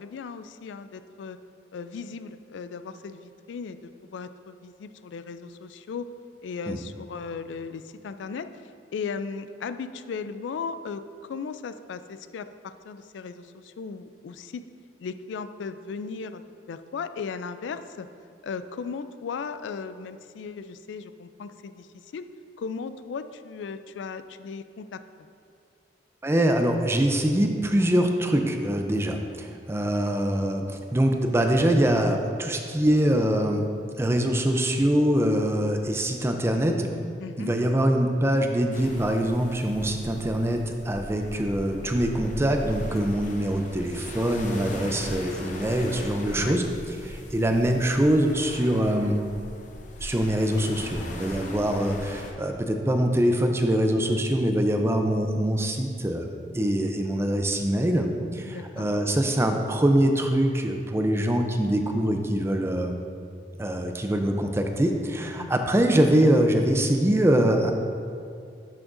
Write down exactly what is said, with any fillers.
C'est bien aussi, hein, d'être, heu visible, heu, d'avoir cette vitrine et de pouvoir être visible sur les réseaux sociaux et heu, sur, heu, le les sites internet et hem, habituellement, heu, comment ça se passe? Est-ce qu'à partir de ces réseaux sociaux ou ou sites, les clients peuvent venir vers toi? Et à l'inverse, heu, comment toi, heu, même si je sais, je comprends que c'est difficile, comment toi tu, heu, tu as tu les contactes? Ouais, alors j'ai essayé plusieurs trucs, heu, déjà. Heu, donc d bah, déjà il y a tout ce qui est, hem, réseaux sociaux, heu et sites internet. Mmh Il va y mh. avoir une page dédiée, par exemple, sur mon site internet avec, heu, tous mes contacts, donc heu, mon numéro de téléphone, mon adresse, heu, email, ce genre de choses et la même chose sur, hem, sur mes réseaux sociaux. Il va y avoir, heu heu, peut-être pas mon téléphone sur les réseaux sociaux, mais il va y avoir mon mon site, heu et et mon adresse email. D'accord. Heu, ça, c'est un premier truc pour les gens qui me découvrent et qui veulent, heu heu, qui veulent me contacter. Après, j'avais, heu, j'avais essayé, heu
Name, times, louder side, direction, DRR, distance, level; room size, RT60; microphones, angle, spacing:
voice 1, 0.0-1.4 1.7-6.1 6.4-8.6 8.9-14.6 15.0-18.1 18.4-22.3 22.6-25.0 37.2-37.5 46.4-46.6 58.4-58.9 65.4-65.6, left 5 dB, 80° left, 11 dB, 0.3 m, -37 dB
voice 2, 26.2-33.6 34.0-36.9 37.4-46.6 47.0-49.2 50.0-56.3 56.5-63.0 63.6-67.7, right 1 dB, 15° right, 4 dB, 0.4 m, -24 dB
sound 1, 38.7-52.3, left 1 dB, 45° left, 0.7 m, -39 dB
10.5 x 6.2 x 2.6 m, 2.3 s
head